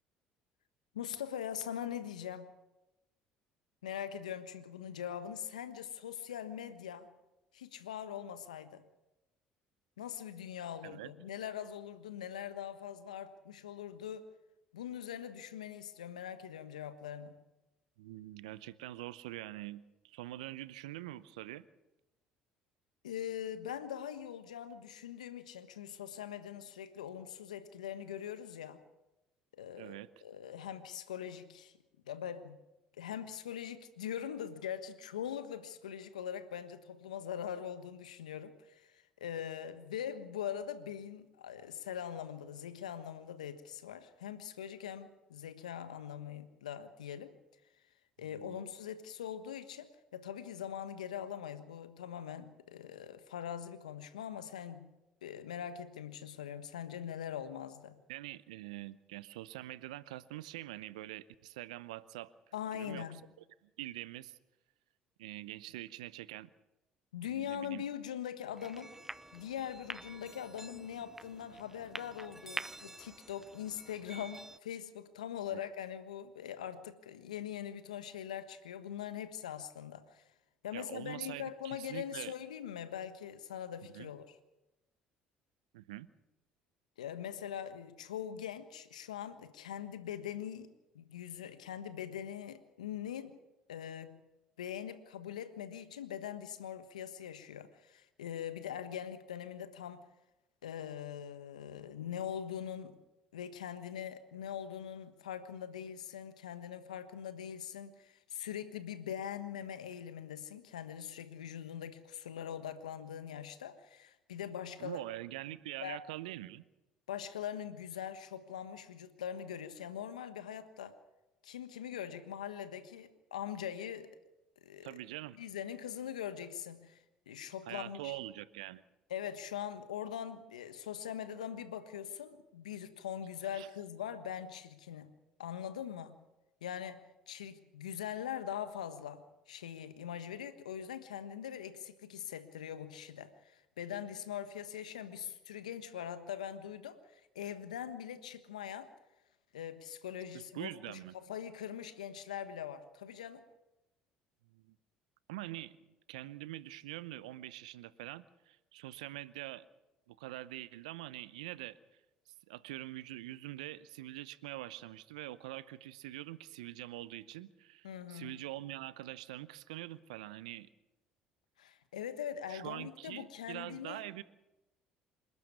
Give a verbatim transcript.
Mustafa ya sana ne diyeceğim? Merak ediyorum çünkü bunun cevabını. Sence sosyal medya hiç var olmasaydı nasıl bir dünya olurdu? Evet. Neler az olurdu, neler daha fazla artmış olurdu? Bunun üzerine düşünmeni istiyorum. Merak ediyorum cevaplarını. Hmm, Gerçekten zor soru yani. Sormadan önce düşündün mü bu soruyu? Ee, ben daha iyi olacağını düşündüğüm için çünkü sosyal medyanın sürekli olumsuz etkilerini görüyoruz ya. Evet. e, hem psikolojik ya ben hem psikolojik diyorum da gerçi çoğunlukla psikolojik olarak bence topluma zararı olduğunu düşünüyorum. E, Ve bu arada beyin e, sel anlamında da zeka anlamında da etkisi var. Hem psikolojik hem zeka anlamıyla diyelim. E, Hmm, olumsuz etkisi olduğu için ya tabii ki zamanı geri alamayız. Bu tamamen e, farazi bir konuşma ama sen e, merak ettiğim için soruyorum. Sence neler olmazdı? Yani, e, yani sosyal medyadan kastımız şey mi? Hani böyle Instagram, WhatsApp gibi mi yoksa Aynen. böyle bildiğimiz e, gençleri içine çeken ne Dünyanın bir bileyim. ucundaki adamın diğer bir ucundaki adamın ne yaptığından haberdar olduğu bu TikTok, Instagram, Facebook tam olarak hani bu e, artık yeni yeni bir ton şeyler çıkıyor. Bunların hepsi aslında. Ya Ya mesela ben ilk olmasaydı aklıma geleni kesinlikle. söyleyeyim mi? Belki sana da Hı fikir hı. olur. Hı hı. Ya mesela e, çoğu genç şu an kendi bedeni yüzü kendi bedenini e, beğenip kabul etmediği için beden dismorfiyası yaşıyor. E, bir de ergenlik döneminde tam e, ne olduğunun ve kendini ne olduğunun farkında değilsin, kendinin farkında değilsin. Sürekli bir beğenmeme eğilimindesin. Kendini sürekli vücudundaki kusurlara odaklandığın yaşta. Bir de Ama o başkaları ergenlikle alakalı değil mi? Başkalarının güzel, şoplanmış vücutlarını görüyorsun. Yani normal bir hayatta kim kimi görecek? Mahalledeki amcayı, Tabii e, canım. teyzenin kızını göreceksin. E, Hayatı o Şoplanmış. olacak yani. Evet şu an oradan e, sosyal medyadan bir bakıyorsun. Bir ton güzel kız var. Ben çirkinim. Anladın mı? Yani çirk, güzeller daha fazla şeyi imaj veriyor ki o yüzden kendinde bir eksiklik hissettiriyor bu kişide. Beden dismorfiyası yaşayan bir sürü genç var. Hatta ben duydum. Evden bile çıkmayan e, Sırf psikolojisi bu yüzden bozulmuş, mi? kafayı kırmış gençler bile var. Tabii canım. Ama hani kendimi düşünüyorum da on beş yaşında falan sosyal medya bu kadar değildi ama hani yine de atıyorum vücu- yüzümde sivilce çıkmaya başlamıştı ve o kadar kötü hissediyordum ki sivilcem olduğu için. Hı hı. Sivilce olmayan arkadaşlarımı kıskanıyordum falan. Hani Evet evet şu ergenlikte bu anki biraz daha kendini evrim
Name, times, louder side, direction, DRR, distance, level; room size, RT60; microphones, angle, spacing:
voice 1, 0.9-2.5 3.8-7.1 7.5-8.8 10.0-14.3 14.7-17.4 23.0-28.8 29.5-31.7 32.1-32.6 33.0-47.3 48.2-54.9 55.2-58.0 62.5-63.2 67.1-68.9 69.3-80.2 80.6-84.4 87.0-93.4 93.7-94.2 94.6-100.0 100.6-103.0 103.3-115.0 115.8-116.0 117.1-120.9 121.4-124.1 124.6-124.9 125.4-127.0 127.3-128.2 129.1-136.2 136.6-148.9 149.5-153.4 167.8-168.4 171.6-174.0, left 9 dB, 85° left, 12 dB, 1.4 m, -42 dB
voice 2, 18.0-21.6 29.8-30.1 48.2-48.6 58.1-62.3 62.7-63.1 63.8-64.4 65.2-66.5 67.2-67.8 75.5-75.6 80.7-82.3 83.8-84.1 85.7-86.1 114.8-116.6 124.8-125.4 127.7-128.8 133.5-133.7 150.3-151.1 154.5-154.8 155.3-155.8 156.1-159.7 160.1-161.8 162.5-170.7 172.5-174.2, right 16 dB, 80° right, 18 dB, 0.8 m, -44 dB
sound 1, 68.6-74.6, right 1 dB, 10° right, 0.7 m, -47 dB
27.0 x 12.5 x 8.4 m, 0.99 s
hypercardioid pair, 60°, 4 cm